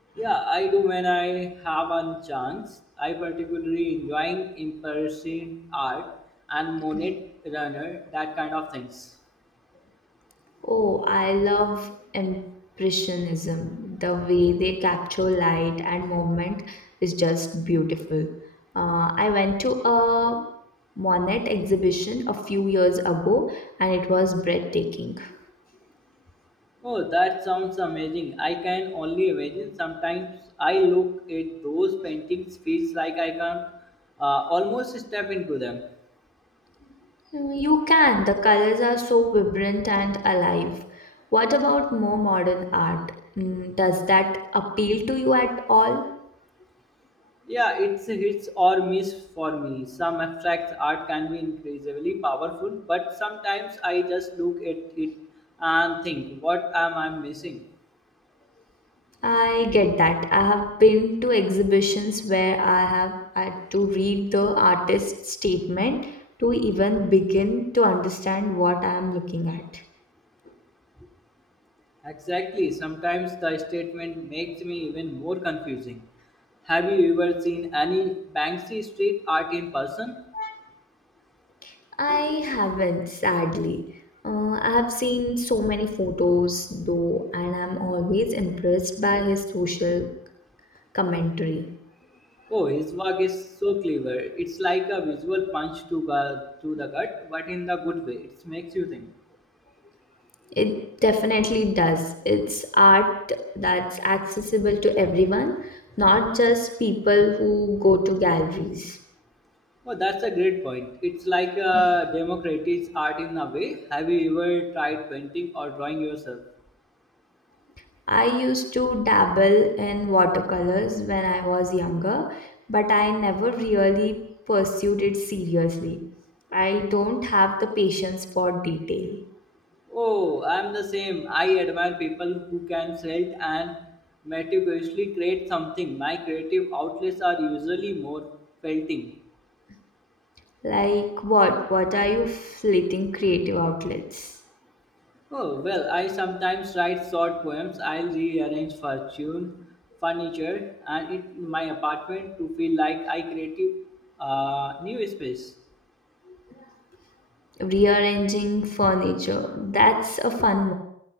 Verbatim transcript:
Yeah, I do when I have a chance. I particularly enjoying impressive art and Monet runner, that kind of things. Oh, I love Impressionism. The way they capture light and movement is just beautiful. Uh, I went to a Monet exhibition a few years ago and it was breathtaking. Oh, that sounds amazing. I can only imagine. Sometimes I look at those paintings, feels like I can uh, almost step into them. Mm, You can. The colors are so vibrant and alive. What about more modern art? Mm, Does that appeal to you at all? Yeah, it's a hits or miss for me. Some abstract art can be incredibly powerful, but sometimes I just look at it and think, what am I missing? I get that. I have been to exhibitions where I have had to read the artist's statement to even begin to understand what I am looking at. Exactly. Sometimes the statement makes me even more confusing. Have you ever seen any Banksy street art in person? I haven't, sadly. Uh, I have seen so many photos though, and I'm always impressed by his social commentary. Oh, his work is so clever. It's like a visual punch to, gu- to the gut, but in the good way. It makes you think. It definitely does. It's art that's accessible to everyone, not just people who go to galleries. Oh, that's a great point. It's like a democratic art in a way. Have you ever tried painting or drawing yourself? I used to dabble in watercolors when I was younger, but I never really pursued it seriously. I don't have the patience for detail. Oh, I'm the same. I admire people who can sit and meticulously create something. My creative outlets are usually more felting. Like what? What are you fleeting creative outlets? Oh, well, I sometimes write short poems. I'll rearrange fortune, furniture, and it in my apartment to feel like I creative uh, new space. Rearranging furniture. That's a fun one.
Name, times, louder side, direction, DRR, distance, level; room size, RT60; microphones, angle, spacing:
voice 1, 0.2-2.7 3.0-6.1 6.5-9.1 26.8-30.3 30.6-33.7 34.2-35.8 47.5-55.1 55.6-57.6 72.0-76.0 76.7-80.3 92.5-99.1 109.8-116.4 129.9-133.9 134.2-138.3 138.6-139.1 145.3-149.5 150.0-153.8 154.2-155.5, left 1 dB, ahead, 3 dB, 3.8 m, -26 dB
voice 2, 10.6-12.4 12.8-18.3 18.7-20.4 21.0-25.3 37.3-43.1 43.4-46.0 59.2-69.8 80.3-80.5 81.6-81.7 82.0-83.8 84.2-90.1 90.9-91.7 100.6-109.0 111.7-111.8 118.1-124.2 124.5-126.0 126.5-129.2 140.6-144.3 157.6-160.7, left 2 dB, 30° left, 8 dB, 3.2 m, -22 dB
26.5 x 19.0 x 5.7 m, 0.72 s
cardioid pair, 50°, 30 cm